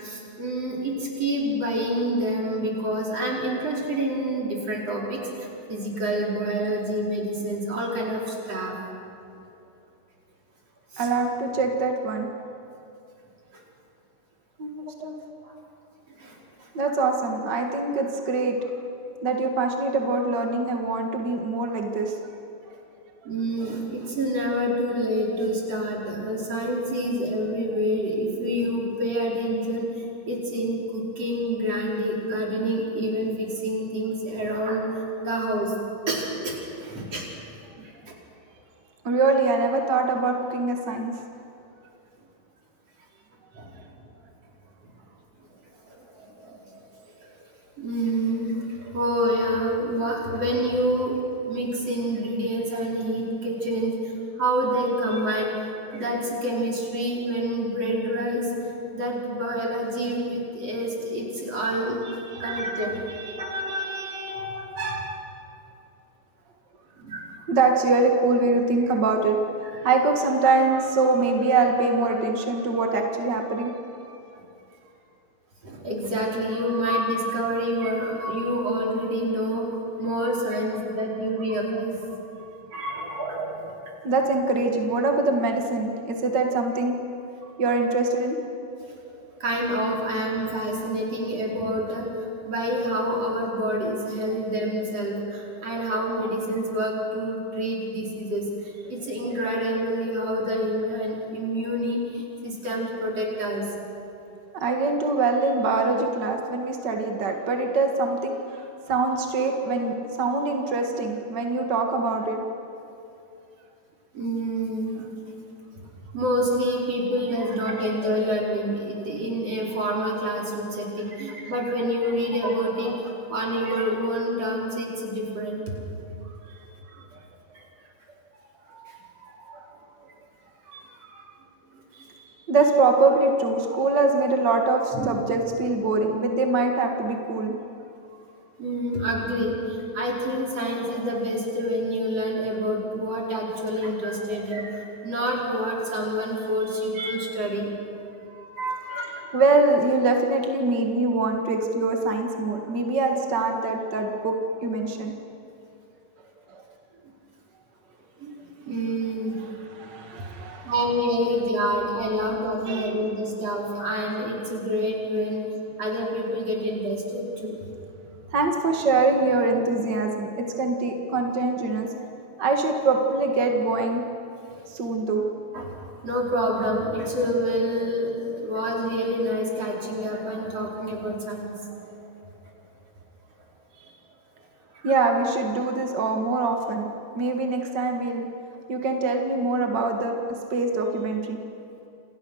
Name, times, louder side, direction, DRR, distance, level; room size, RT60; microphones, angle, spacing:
voice 1, 0.0-8.7 10.9-11.1 13.5-13.6 14.9-15.1 15.4-15.5 16.1-16.9 23.3-35.8 36.1-37.3 37.8-38.1 43.5-43.8 44.8-44.9 45.7-47.3 47.8-55.5 55.8-58.5 58.9-63.0 63.4-64.8 67.0-67.2 75.6-82.0 82.7-83.7 88.8-89.0 89.4-103.7 114.1-115.1 115.7-123.0 123.3-125.7 127.5-127.7 128.9-129.0 131.7-131.8 134.9-135.1 138.6-147.7 148.6-149.2 158.2-158.4 158.7-159.4 160.6-165.5 165.8-167.6 174.5-174.6 175.5-175.8 176.0-181.9 184.7-184.9, equal, 35° right, -2 dB, 5.5 m, -27 dB
voice 2, 11.0-12.3 14.6-15.1 16.7-18.6 19.2-22.2 39.0-41.1 62.3-62.6 63.1-64.5 64.8-65.2 67.5-74.2 76.7-76.9 82.4-82.5 84.0-87.0 87.6-88.4 104.5-112.4 126.5-126.6 127.1-127.2 128.7-128.9 129.2-129.6 130.7-131.2 132.0-137.5 148.2-148.6 149.3-154.4 154.6-155.1 156.5-156.6 159.4-159.5 159.7-160.7 162.7-163.0 168.3-170.3 170.6-171.9 172.4-174.0 174.7-175.2 184.8-186.9 187.1-188.3 188.7-191.4, right 3 dB, 55° right, 3 dB, 1.2 m, -24 dB
29.5 x 27.5 x 6.5 m, 2.7 s
omnidirectional pair, 5.0 m